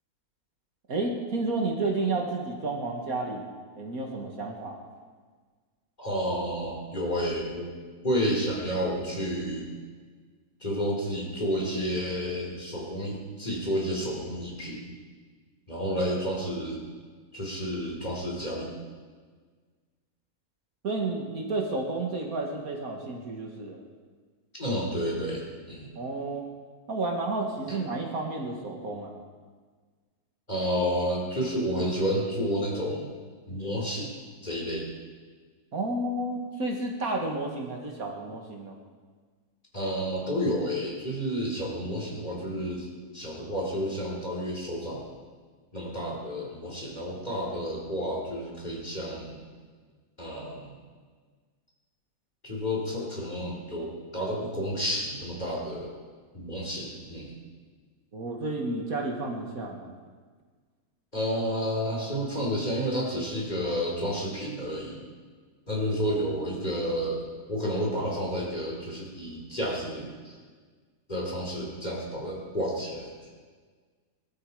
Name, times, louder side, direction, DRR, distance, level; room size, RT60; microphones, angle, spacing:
voice 1, 0.9-3.4 3.8-4.8 20.8-23.8 26.0-26.4 26.9-29.1 35.7-38.8 58.1-59.9, right 2 dB, 65° right, 1 dB, 2.3 m, -31 dB
voice 2, 6.0-7.7 8.0-9.6 10.6-14.8 15.7-16.8 17.3-18.7 24.5-25.9 27.7-27.8 30.5-33.2 33.5-34.1 34.4-34.9 39.7-42.9 43.1-45.1 45.7-49.4 50.2-50.7 52.4-55.9 56.3-57.4 61.1-65.0 65.7-70.4 71.1-73.1, equal, 25° left, -3 dB, 4.6 m, -30 dB
20.5 x 13.0 x 4.9 m, 1.5 s
omnidirectional pair, 1.6 m